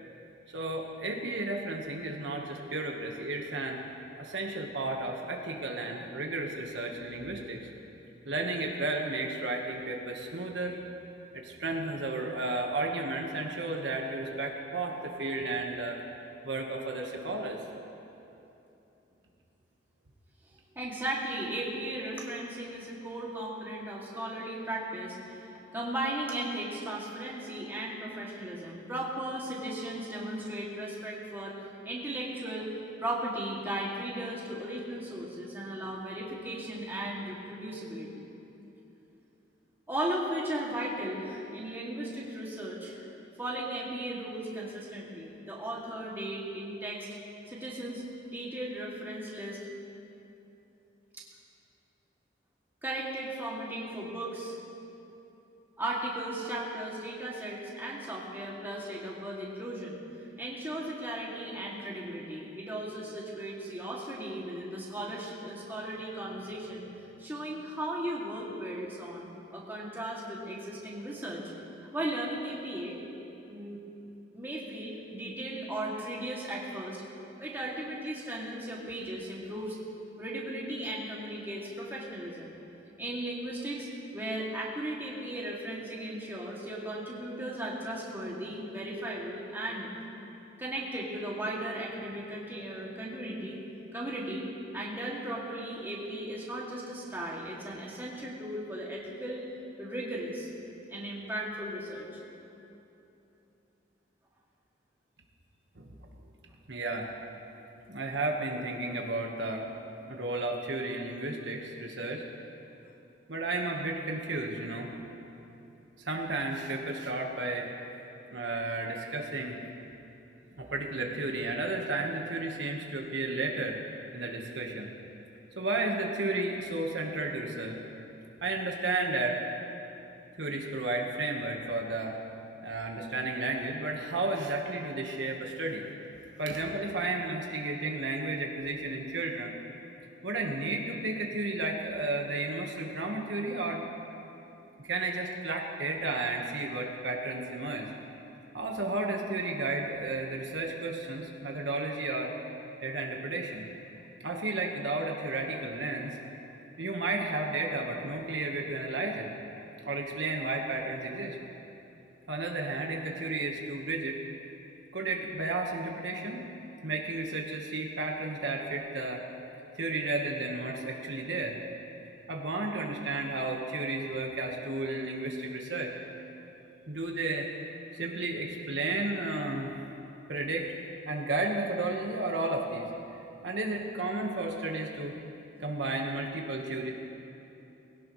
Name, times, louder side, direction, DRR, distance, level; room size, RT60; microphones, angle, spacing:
voice 1, 0.5-3.8 4.2-7.7 8.2-10.8 11.3-16.0 16.4-17.6 105.8-105.9 106.7-107.1 107.9-109.7 110.1-112.2 113.3-114.9 116.0-117.7 118.2-119.6 120.6-123.8 124.1-124.9 125.6-127.8 128.4-129.4 130.4-132.2 132.6-135.8 136.4-139.5 140.2-143.8 144.8-147.9 148.5-152.3 152.8-153.7 154.2-156.2 156.8-159.3 159.8-161.4 162.3-164.2 164.9-166.4 166.8-169.2 169.8-171.6 172.3-175.9 176.9-177.5 177.9-179.8 180.3-180.7 181.1-182.9 183.4-185.1 185.6-186.9, right 2 dB, 75° right, 1 dB, 1.3 m, -33 dB
voice 2, 20.7-32.7 33.0-38.3 39.9-47.1 47.5-48.0 48.3-49.6 52.8-54.6 55.8-60.0 60.4-66.9 67.2-71.4 71.9-73.0 73.4-73.8 74.3-77.0 77.4-79.8 80.2-82.6 83.0-83.9 84.1-89.9 90.6-93.6 93.9-94.5 94.7-99.5 99.8-100.5 100.9-102.1, right 1 dB, 10° right, -5 dB, 2.4 m, -36 dB
21.0 x 17.0 x 3.2 m, 2.9 s
head